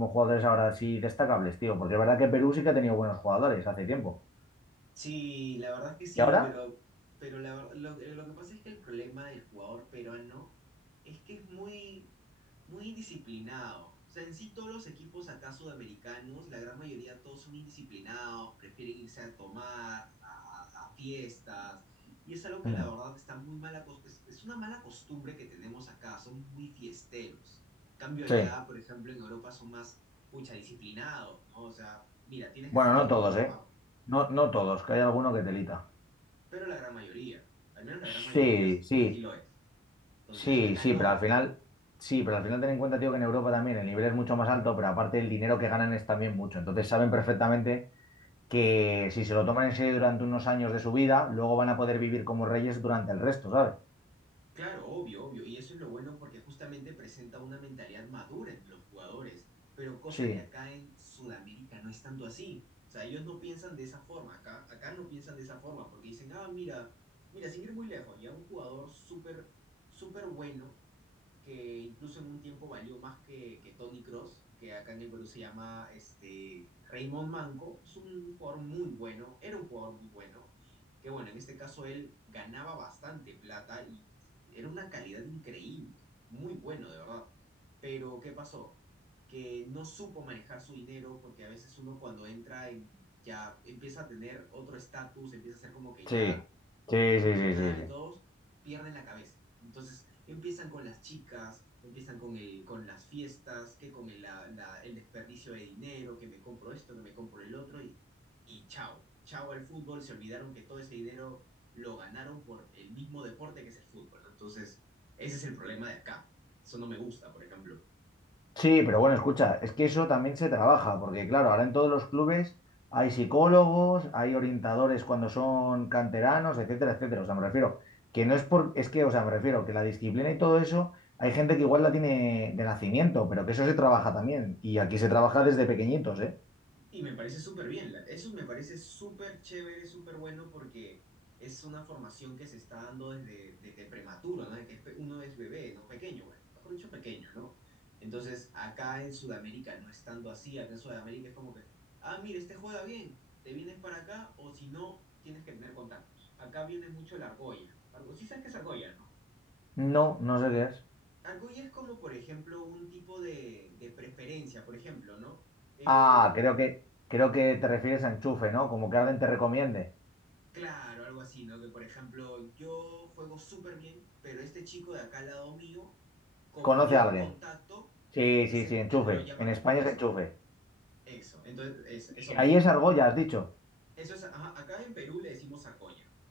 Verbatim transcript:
como jugadores ahora sí destacables, tío. Porque es verdad que Perú sí que ha tenido buenos jugadores hace tiempo. Sí, la verdad es que ¿Y sí, ahora? pero, pero la ver- lo, lo que pasa es que el problema del jugador peruano es que es muy, muy indisciplinado. O sea, en sí todos los equipos acá sudamericanos, la gran mayoría todos son indisciplinados, prefieren irse a tomar, a, a- a fiestas. Y es algo que la Mm. verdad está muy mala, es, es una mala costumbre que tenemos acá, son muy fiesteros. Cambio Sí. allá, por ejemplo, en Europa son más, pucha, disciplinados, ¿no? O sea, mira, tienes que Bueno, hacer no tu todos, ¿eh? trabajo, No, no todos, que hay alguno que telita. pero la gran mayoría, al menos la gran mayoría Sí, sí sí, lo es. Entonces, sí, acá sí, pero al no. final, sí, pero al final ten en cuenta, tío, que en Europa también el nivel es mucho más alto, pero aparte el dinero que ganan es también mucho. Entonces saben perfectamente que si se lo toman en serio durante unos años de su vida, luego van a poder vivir como reyes durante el resto, ¿sabes? Claro, obvio, obvio. Y eso es lo bueno porque justamente presenta una mentalidad madura entre los jugadores. Pero cosa que Sí, acá en Sudamérica no es tanto así. O sea, ellos no piensan de esa forma. Acá, acá no piensan de esa forma porque dicen, ah, mira, mira, sin ir muy lejos, ya un jugador súper, súper bueno que incluso en un tiempo valió más que, que Tony Cross, que acá en el Perú se llama este, Raymond Manco. Es un jugador muy bueno, era un jugador muy bueno, que bueno, en este caso él ganaba bastante plata y era una calidad increíble, muy bueno de verdad. Pero ¿qué pasó? Que no supo manejar su dinero porque a veces uno cuando entra en, ya empieza a tener otro estatus, empieza a ser como que sí, ya sí, sí, sí, sí, profesional y sí. todos pierden la cabeza. Entonces empiezan con las chicas, empiezan con, el, con las fiestas, que con el, la, la, el desperdicio de dinero, que me compro esto, que me compro el otro y, y chao, chao al fútbol, se olvidaron que todo ese dinero lo ganaron por el mismo deporte que es el fútbol, ¿no? Entonces ese es el problema de acá. Eso no me gusta, por ejemplo. Sí, pero bueno, escucha, es que eso también se trabaja, porque claro, ahora en todos los clubes hay psicólogos, hay orientadores cuando son canteranos, etcétera, etcétera. O sea, me refiero que no es por, es que, o sea, me refiero que la disciplina y todo eso, hay gente que igual la tiene de nacimiento, pero que eso se trabaja también. Y aquí se trabaja desde pequeñitos, ¿eh? Y me parece súper bien, eso me parece súper chévere, súper bueno porque es una formación que se está dando desde, desde prematuro, ¿no? Que uno es bebé, ¿no? Pequeño, bueno, mejor dicho pequeño, ¿no? Entonces acá en Sudamérica no es tanto así, acá en Sudamérica es como que, ah, mire, este juega bien, te vienes para acá o si no, tienes que tener contactos. Acá viene mucho la argolla. Argo, sí sabes qué es argolla, ¿no? No, no sé qué es. Argolla es como, por ejemplo, un tipo de, de preferencia, por ejemplo, ¿no? Ah, Eh, creo que, creo que te refieres a enchufe, ¿no? Como que alguien te recomiende. Claro, algo así, ¿no? Que por ejemplo, yo juego súper bien, pero este chico de acá al lado mío, como Conoce a tiene un alguien. contacto, Sí, sí, sí, se lo enchufe. En llama. España es Eso, enchufe. eso. Entonces, es- eso Ahí mismo. es argolla, has dicho. Eso es, ajá, acá en Perú le decimos argolla.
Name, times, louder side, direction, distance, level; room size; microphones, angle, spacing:
voice 1, 0.0-4.1 6.2-6.5 22.6-22.9 28.3-28.5 32.7-33.5 34.1-35.8 38.1-39.1 40.3-41.5 42.0-47.8 48.5-53.7 60.2-60.4 96.1-96.4 96.9-97.8 118.6-122.5 122.9-127.7 128.1-130.9 131.2-136.3 159.8-160.7 165.9-166.7 167.1-169.9 176.6-177.3 178.2-180.3 182.3-183.5, left 1 dB, 20° left, 0.6 m, -27 dB
voice 2, 5.0-6.7 7.2-10.5 11.0-12.1 12.7-27.6 28.0-29.9 30.3-32.0 32.3-33.6 36.5-37.4 37.7-38.7 39.1-39.4 40.3-41.2 54.5-59.4 59.8-62.6 62.9-66.9 67.3-69.4 69.9-70.7 71.4-80.7 81.0-84.0 84.5-85.9 86.3-87.2 87.8-88.7 89.3-96.4 97.2-98.2 98.6-100.0 100.3-107.9 108.5-109.0 109.2-111.4 111.7-114.7 115.2-116.2 116.6-117.8 136.9-141.0 141.4-147.5 148.0-151.6 152.0-153.1 153.4-154.9 155.2-159.1 161.2-165.4 165.8-166.2 170.5-175.9 176.5-177.8 178.5-179.9 181.1-182.5 184.0-186.0, right 2 dB, 35° right, 1.6 m, -45 dB
4.9 x 4.0 x 2.2 m
head